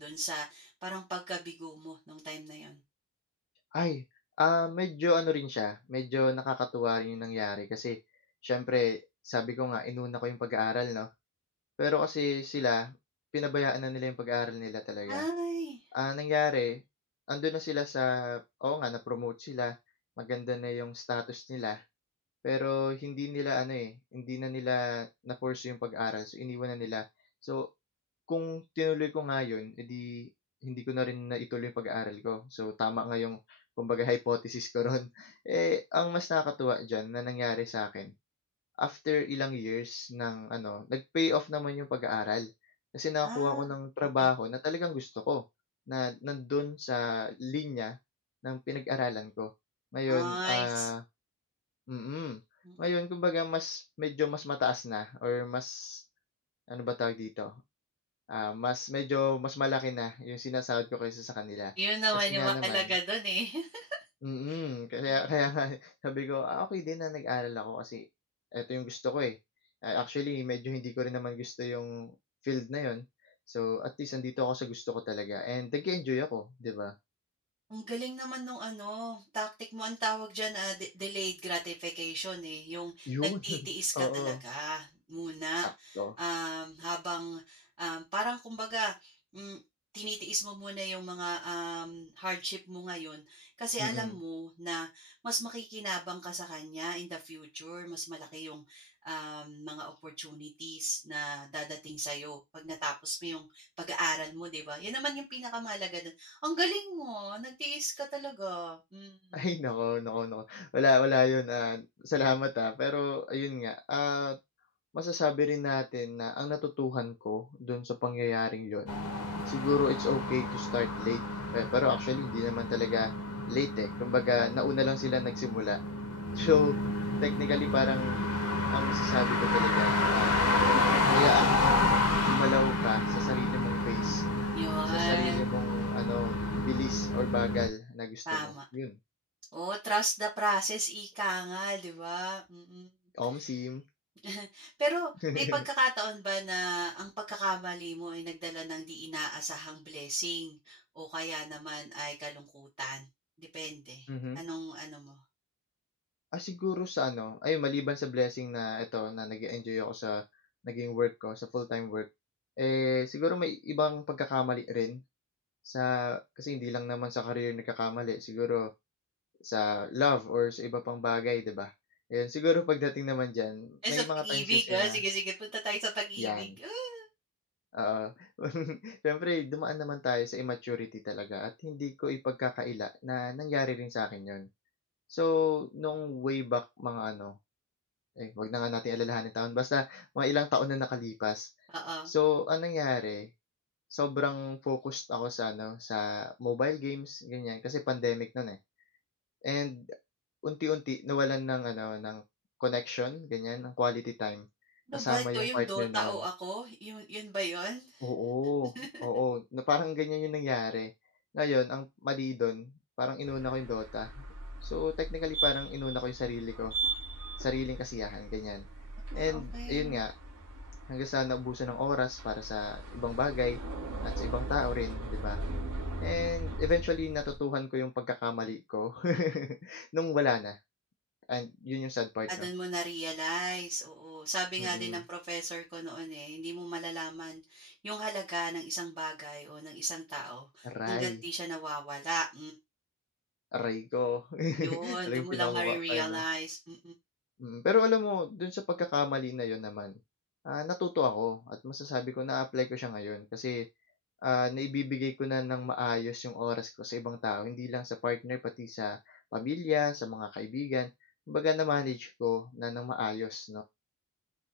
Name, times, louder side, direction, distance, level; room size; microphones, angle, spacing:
voice 1, 0.0-2.8 15.1-15.8 43.2-43.7 44.2-44.3 50.1-50.9 52.6-52.9 61.8-64.0 64.5-64.6 77.7-85.7 86.2-89.6 89.9-109.5 134.5-135.4 138.3-138.6 139.5-142.9 143.4-143.5 144.2-153.0 153.4-154.1 154.3-155.2 173.8-177.1 191.7-192.1 204.9-208.1 208.7-209.0 219.1-220.0 232.3-242.6 244.6-246.9, right 1 dB, 25° right, 1.1 m, -36 dB
voice 2, 3.7-4.0 4.4-8.0 8.4-9.0 9.2-11.1 11.8-12.9 13.3-15.3 15.9-16.8 17.3-19.8 20.2-21.8 22.4-27.0 27.4-27.7 28.3-30.3 30.6-38.1 38.8-42.5 42.9-45.4 45.9-48.0 48.4-49.5 49.9-51.0 51.9-52.4 52.8-56.0 56.7-57.5 58.3-61.7 62.3-62.8 64.2-68.0 68.5-69.4 69.8-72.1 72.4-73.0 73.5-76.9 83.1-83.6 84.0-84.4 85.6-86.2 93.8-94.1 109.3-114.4 114.9-118.9 119.5-121.2 121.5-123.1 123.5-125.8 126.3-128.2 128.7-130.5 131.1-134.2 134.9-139.0 143.1-143.8 145.2-145.6 154.1-154.4 156.3-160.2 160.6-162.1 162.6-165.0 165.6-168.7 169.4-171.7 172.1-175.0 176.2-176.5 177.7-184.5 185.1-187.3 188.2-191.5 192.0-193.3 193.9-198.6 199.4-199.9 200.4-202.2 202.6-204.5 204.9-206.2 208.0-208.7 209.0-210.9 211.3-212.7 213.0-214.1 214.6-216.7 217.4-218.7 219.1-220.1 220.9-223.6 224.0-225.4 226.0-230.6 231.3-232.5 234.6-235.0 240.6-241.2 243.5-246.2 247.4-249.9 250.4-253.6 254.2-260.9 261.3-263.6, left 5 dB, 45° left, 0.4 m, -32 dB
sound 1, 118.9-137.7, left 2 dB, 80° left, 0.7 m, -30 dB
sound 2, 213.2-227.4, right 2 dB, 85° right, 0.9 m, -38 dB
2.8 x 2.5 x 3.9 m
head